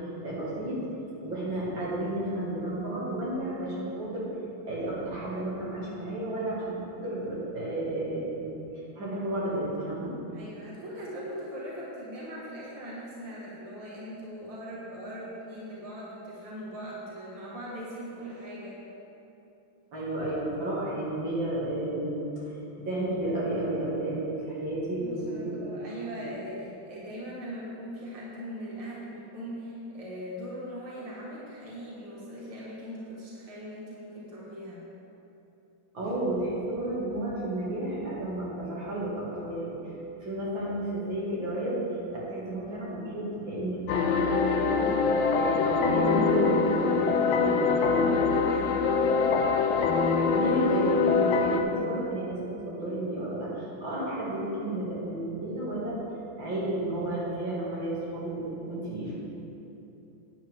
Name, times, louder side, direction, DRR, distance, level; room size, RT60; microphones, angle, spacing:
voice 1, 0.2-0.8 1.2-4.3 4.6-8.5 9.0-10.1 19.9-22.2 22.8-25.7 26.2-26.3 35.9-39.7 40.2-41.8 42.1-44.9 45.3-48.2 50.3-56.0 56.4-59.1, right 1 dB, 65° right, -8 dB, 3.4 m, -32 dB
voice 2, 10.3-18.8 25.0-34.8 48.5-49.0, equal, 15° right, -7 dB, 1.9 m, -40 dB
sound 1, 43.9-51.6, left 5 dB, 80° left, 1.5 m, -24 dB
11.5 x 9.5 x 3.8 m, 2.9 s
omnidirectional pair, 2.3 m